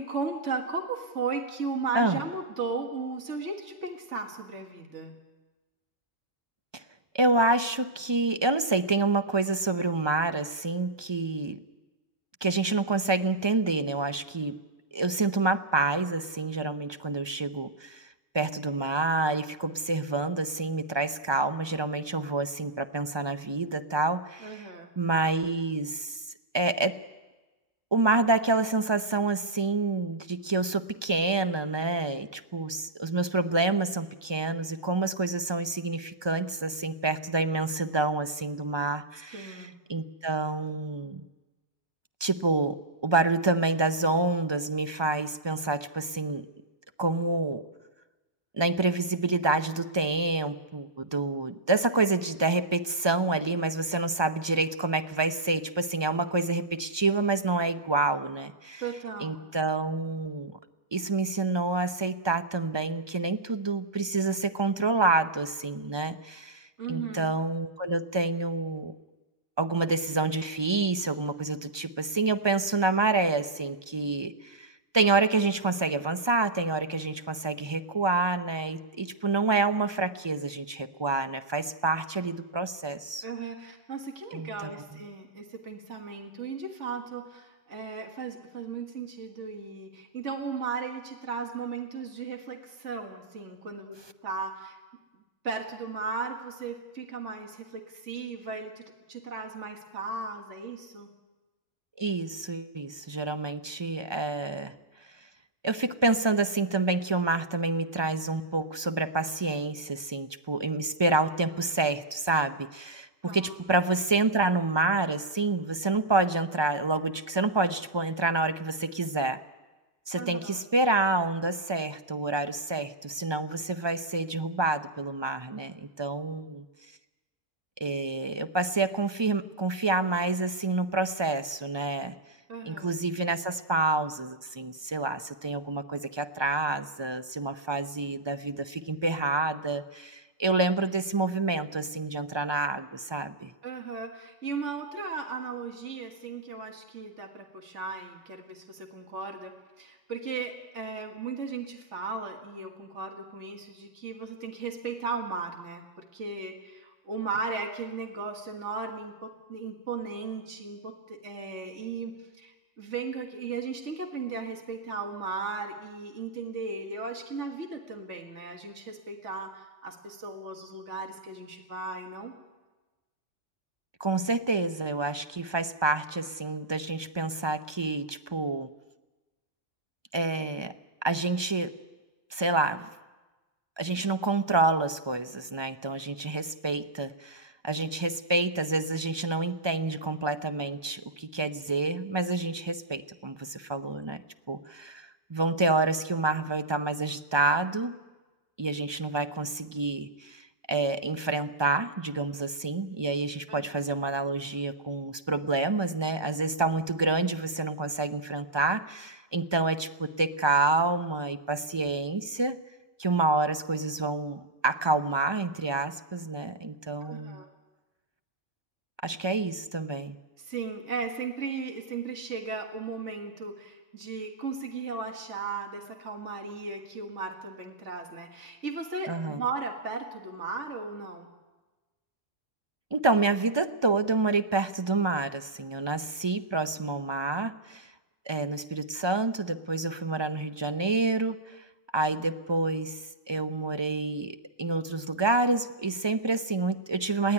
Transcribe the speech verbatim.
Conta como foi que o mar já Hã. mudou o seu jeito de pensar sobre a vida? Eu acho que eu não sei, tem uma coisa sobre o mar, assim, que que a gente não consegue entender, né, eu acho que eu sinto uma paz, assim, geralmente quando eu chego perto do mar e fico observando, assim, me traz calma, geralmente eu vou, assim, pra pensar na vida, tal, Aham. mas, é é o mar dá aquela sensação, assim, de que eu sou pequena, né, e tipo, os os meus problemas são pequenos e como as coisas são insignificantes, assim, perto da imensidão, assim, do mar. Sim. Então, tipo, o barulho também das ondas me faz pensar, tipo assim, como na imprevisibilidade do tempo, do dessa coisa de da repetição ali, mas você não sabe direito como é que vai ser, tipo assim, é uma coisa repetitiva, mas não é igual, né. Total. Então, isso me ensinou a aceitar também que nem tudo precisa ser controlado, assim, né. Uhum. Então, quando eu tenho alguma decisão difícil, alguma coisa do tipo assim, eu penso na maré, assim, que tem hora que a gente consegue avançar, tem hora que a gente consegue recuar, né, e e tipo, não é uma fraqueza a gente recuar, né, faz parte ali do processo. Aham. Nossa, que legal Então esse esse pensamento e de fato, eh, faz faz muito sentido e então o mar ele te traz momentos de reflexão, assim, quando você tá perto do mar, você fica mais reflexiva, ele te te traz mais paz, é isso? Isso, isso, geralmente, eh, eu fico pensando, assim, também que o mar também me traz um pouco sobre a paciência, assim, tipo, em esperar o tempo certo, sabe. Porque, tipo, Tá. pra você entrar no mar, assim, você não pode entrar logo de que você não pode, tipo, entrar na hora que você quiser. Você tem que Aham. esperar a onda certa, o horário certo, senão você vai ser derrubado pelo mar, né. Então, eh, eu passei a confir confiar mais, assim, no processo, né, Aham. inclusive nessas pausas, assim, sei lá, se eu tenho alguma coisa que atrasa, se uma fase da vida fica emperrada, eu lembro desse movimento, assim, de entrar na água, sabe. Aham. E uma outra analogia, assim, que eu acho que dá para puxar e quero ver se você concorda, porque, eh, muita gente fala, e eu concordo com isso, de que você tem que respeitar o mar, né, porque o mar é aquele negócio enorme, impo imponente, impote eh, e vem com aque e a gente tem que aprender a respeitar o mar e entender ele. Eu acho que na vida também, né, a gente respeitar as pessoas, os lugares que a gente vai, não? Com certeza, eu acho que faz parte, assim, da gente pensar que, tipo, eh, a gente, sei lá, a gente não controla as coisas, né, então a gente respeita. A gente respeita, às vezes a gente não entende completamente o que quer dizer, mas a gente respeita, como você falou, né, tipo, vão ter horas que o mar vai estar mais agitado e a gente não vai conseguir, eh, enfrentar, digamos assim, e aí a gente pode fazer uma analogia com os problemas, né, às vezes está muito grande e você não consegue enfrentar, então é tipo ter calma e paciência, que uma hora as coisas vão "acalmar", entre aspas, né, então Aham. acho que é isso também. Sim, é, sempre sempre chega o momento de conseguir relaxar, dessa calmaria que o mar também traz, né. E você Aham. mora perto do mar ou não? Então, minha vida toda eu morei perto do mar, assim, eu nasci próximo ao mar, eh, no Espírito Santo, depois eu fui morar no Rio de Janeiro, aí depois eu morei em outros lugares e sempre assim, muito eu tive uma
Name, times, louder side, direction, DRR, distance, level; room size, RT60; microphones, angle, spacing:
voice 1, 0.0-5.2 24.4-24.9 39.3-39.8 58.8-59.4 66.8-67.3 83.2-94.0 94.2-94.8 95.4-101.1 113.2-113.6 120.2-120.6 132.5-132.9 143.6-172.3 203.5-203.7 217.0-217.5 220.4-231.3, right 4 dB, 65° right, 4 dB, 2.1 m, -36 dB
voice 2, 7.1-11.6 12.4-14.5 14.9-18.1 18.3-24.7 25.0-26.2 26.5-27.0 27.9-41.3 42.2-42.8 43.0-46.4 47.0-47.6 48.6-58.8 59.2-60.6 60.9-68.9 69.6-83.2 84.3-85.0 102.0-104.7 105.6-119.4 120.1-126.6 127.8-132.2 132.6-143.5 174.0-178.7 180.1-180.7 181.0-181.7 182.3-182.9 183.8-194.2 194.5-197.9 198.6-212.6 213.0-217.4 219.0-220.2 229.1-229.4 232.9-237.9 238.3-241.4 241.9-243.0 243.3-247.3, right 3 dB, 30° right, 10 dB, 0.5 m, -28 dB
21.5 x 16.0 x 9.8 m, 1.2 s
omnidirectional pair, 1.3 m